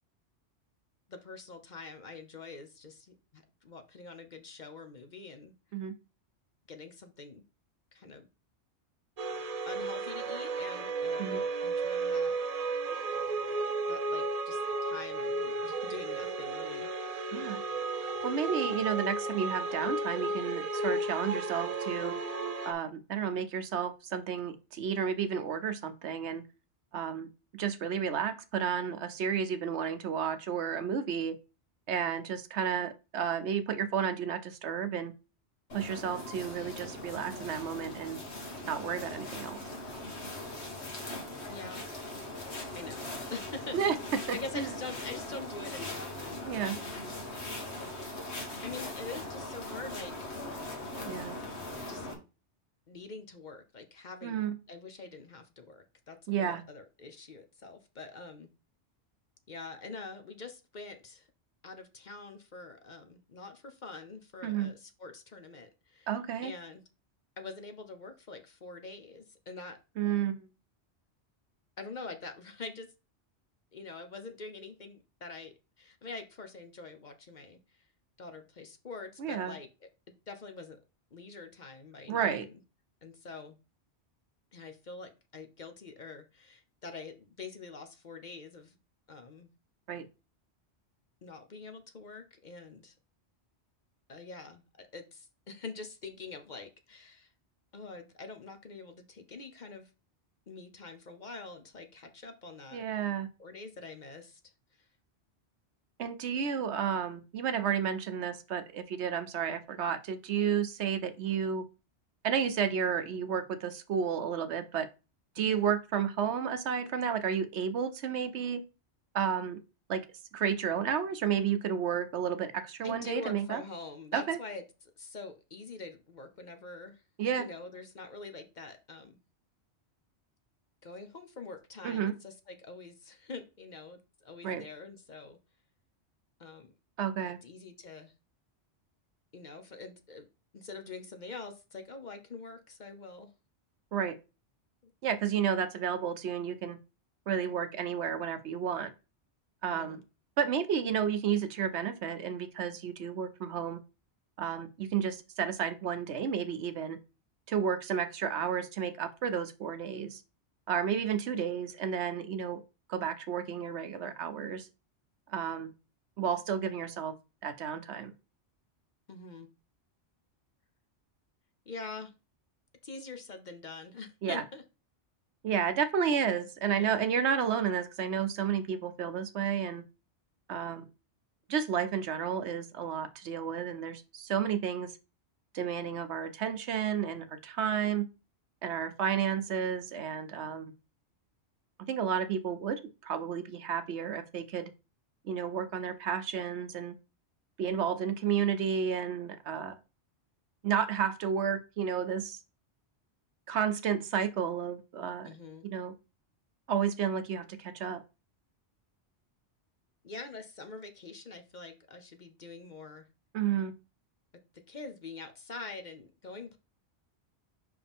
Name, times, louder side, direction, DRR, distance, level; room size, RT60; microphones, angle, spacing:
voice 1, 1.1-5.5 6.7-7.4 7.9-8.3 9.7-11.3 11.6-12.4 13.9-17.3 41.5-41.8 42.7-43.8 44.1-46.9 48.6-50.1 51.9-52.1 52.9-54.4 54.7-58.5 59.5-61.3 61.6-66.1 66.4-66.8 67.4-69.8 71.8-72.9 73.7-77.9 78.2-79.9 80.3-80.8 81.1-82.5 83.0-83.6 84.5-88.8 89.1-89.5 91.2-92.9 94.1-97.3 97.7-99.9 100.5-102.8 103.4-104.4 104.8-104.9 115.4-115.7 122.8-127.0 127.4-129.2 130.8-135.4 136.4-136.7 137.4-138.1 139.3-140.2 140.5-143.3 144.8-144.9 149.7-150.0 169.1-169.5 171.7-172.1 172.8-174.6 176.7-177.0 205.2-205.6 210.0-213.1 214.5-216.6, left 4 dB, 45° left, 7 dB, 0.8 m, -45 dB
sound 1, 9.2-22.7, right 3 dB, 40° right, 0.6 m, -33 dB
voice 2, 17.3-17.6 18.2-22.1 22.7-26.4 26.9-27.3 27.5-31.3 31.9-35.1 35.7-38.2 38.6-39.6 43.7-44.0 44.3-44.7 46.5-46.8 51.1-51.3 54.2-54.6 56.3-56.6 64.4-64.7 66.1-66.5 70.0-70.5 79.2-79.5 82.1-82.5 89.9-90.0 102.7-103.3 106.0-111.6 112.2-114.9 115.4-118.6 119.1-119.6 119.9-120.0 120.3-123.6 124.1-124.4 127.2-127.5 131.8-132.1 134.4-134.6 137.0-137.4 143.9-144.2 145.0-146.8 147.3-148.9 149.6-150.0 150.4-153.8 154.4-157.0 157.5-160.2 160.7-162.6 162.9-164.7 165.3-165.7 166.2-167.1 167.4-168.1 174.2-174.4 175.4-179.8 180.5-180.9 181.5-184.9 185.5-188.0 188.6-190.7 191.9-194.7 195.2-196.9 197.6-199.7 200.6-202.4 203.5-205.3 205.6-205.9 206.7-208.0 213.3-213.7, right 8 dB, 75° right, 11 dB, 1.0 m, -32 dB
sound 2, 35.7-52.1, left 1 dB, 75° left, 1.8 m, -40 dB
5.6 x 4.9 x 3.5 m, 0.30 s
omnidirectional pair, 1.2 m